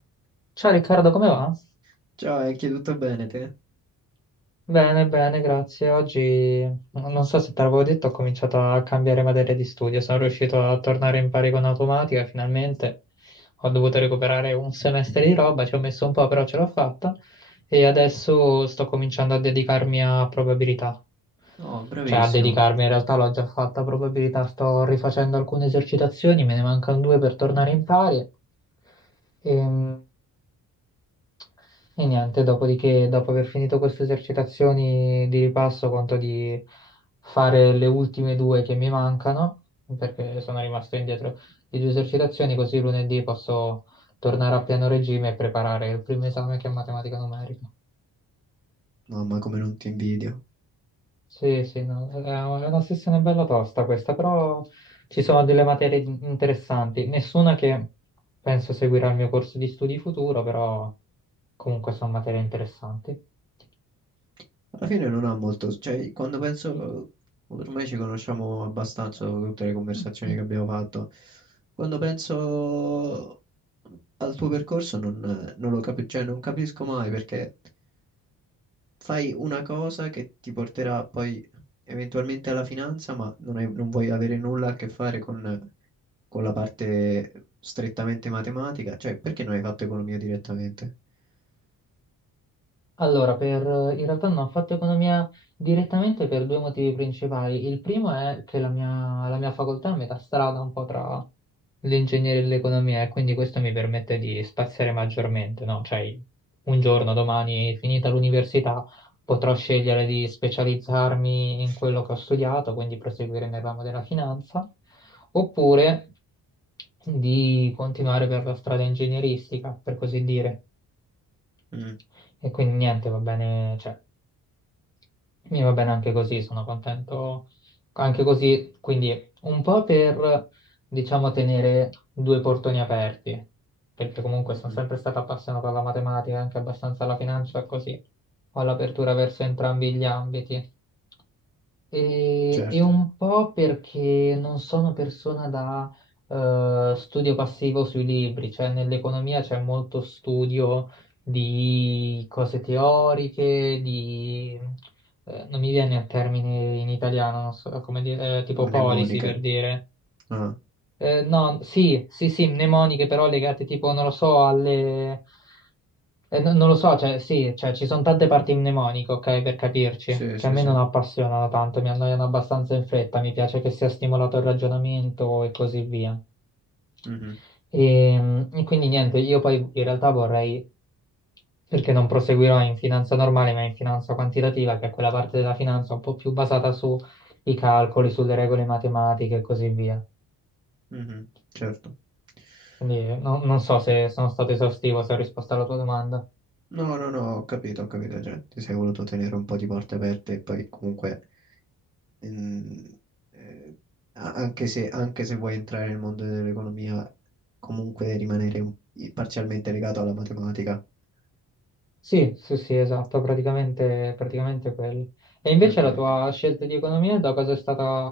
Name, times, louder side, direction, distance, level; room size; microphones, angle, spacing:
voice 1, 0.6-1.5 4.7-12.9 13.2-21.0 22.1-28.2 29.4-30.0 32.0-36.9 37.2-39.5 40.0-41.5 41.7-43.8 44.2-47.5 51.3-57.8 58.4-60.9 61.6-63.2 69.9-70.4 93.0-95.3 95.6-101.2 101.8-106.2 106.7-109.0 109.3-114.7 115.3-116.0 117.1-120.5 122.4-123.9 125.5-127.4 128.0-130.4 130.9-131.9 132.2-133.4 134.0-138.0 138.5-140.6 141.9-145.9 146.3-150.8 151.3-154.7 155.3-159.8 161.0-165.2 165.5-165.6 166.3-176.2 177.3-177.5 177.7-180.6 181.7-187.2 187.5-190.0 192.8-196.2 212.0-215.0 215.4-218.1, equal, 10° left, 1.0 m, -22 dB
voice 2, 2.2-3.5 21.6-22.5 49.1-50.4 64.8-67.0 67.5-71.5 71.8-73.4 74.2-77.5 79.0-81.4 81.9-85.6 86.3-87.3 87.6-90.9 111.6-111.8 121.7-122.0 134.5-134.8 142.5-142.8 158.5-159.3 160.3-160.6 170.2-170.8 177.0-177.4 190.9-191.2 191.5-191.7 192.4-192.9 196.7-201.1 202.2-202.9 203.3-203.7 204.2-207.0 207.7-208.7 209.0-210.8 215.6-215.9, right 2 dB, 10° right, 0.7 m, -28 dB
3.2 x 2.1 x 2.9 m
cardioid pair, 145°, 37 cm